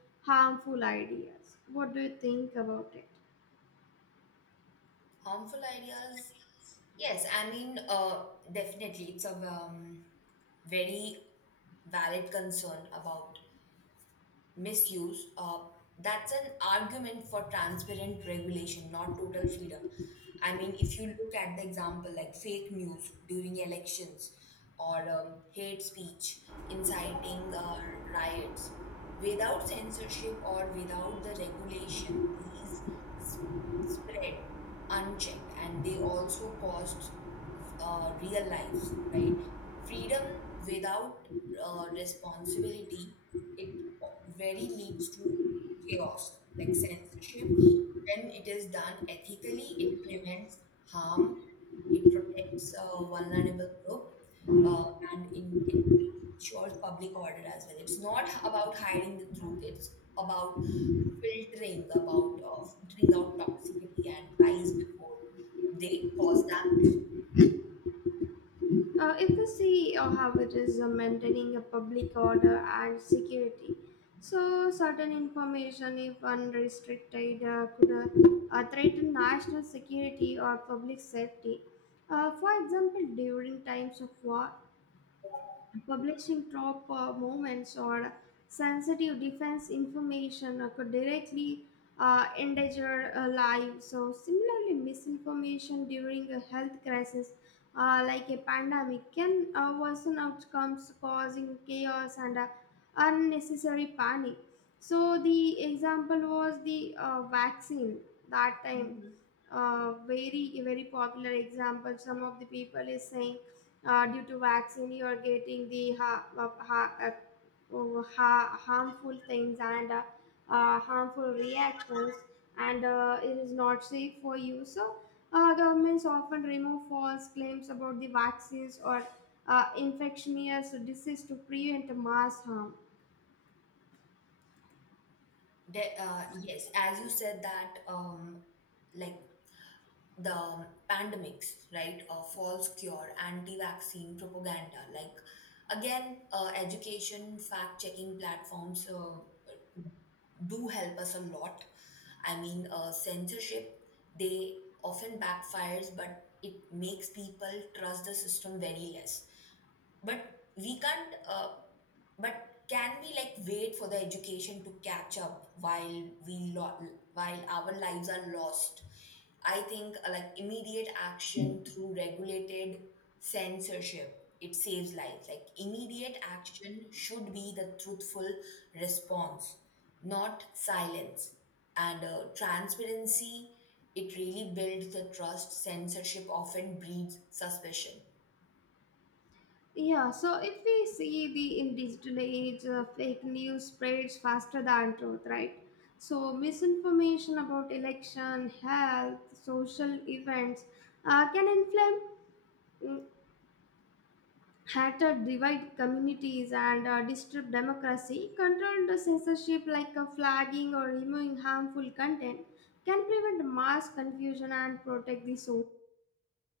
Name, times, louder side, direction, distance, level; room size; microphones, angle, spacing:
voice 1, 0.2-1.3 1.7-3.0 19.1-19.5 26.8-26.9 32.0-32.3 32.9-33.0 33.3-34.0 35.7-36.1 38.7-39.4 39.9-40.1 40.7-40.8 41.3-41.6 41.9-42.0 42.5-42.7 43.3-43.9 45.2-46.0 46.6-46.9 47.4-48.1 49.5-50.1 51.2-51.3 51.7-52.2 52.5-52.6 53.3-53.5 54.5-54.8 55.3-56.3 57.9-58.0 58.9-59.0 59.5-59.6 60.6-61.1 61.9-62.4 63.0-63.5 63.7-64.9 65.5-67.6 67.9-68.3 68.6-73.8 74.2-81.6 82.1-84.5 85.9-88.1 88.6-91.6 92.0-97.2 97.7-100.8 101.0-102.5 103.0-104.4 104.8-108.0 108.3-108.9 109.5-113.4 113.8-117.1 117.7-120.0 120.5-122.2 122.6-124.9 125.3-129.1 129.5-132.7 171.4-171.6 189.8-195.5 196.0-199.2 199.5-200.6 201.0-202.0 202.8-203.0 204.7-212.4 212.9-215.6, left 5 dB, 75° left, 0.3 m, -31 dB
voice 2, 5.2-6.3 7.0-10.1 10.6-11.2 11.8-13.3 14.6-28.7 29.2-32.7 34.1-34.5 34.9-39.3 39.9-41.2 41.5-43.1 43.6-43.7 44.0-45.3 45.9-46.3 46.6-47.6 48.1-50.5 50.9-51.3 51.9-52.1 52.3-55.8 56.4-59.9 60.2-60.9 61.2-63.3 64.0-64.7 65.0-65.2 65.7-66.6 85.2-85.6 108.7-109.1 121.4-121.8 135.7-138.4 138.9-139.2 139.5-139.8 140.2-149.9 150.4-153.7 154.1-159.5 160.0-161.6 162.2-172.9 173.2-174.1 174.4-179.5 180.0-181.3 181.8-183.5 184.0-188.0, left 3 dB, 40° left, 1.0 m, -38 dB
sound 1, 26.5-40.7, equal, ahead, 3.4 m, -46 dB
12.0 x 4.7 x 3.8 m
head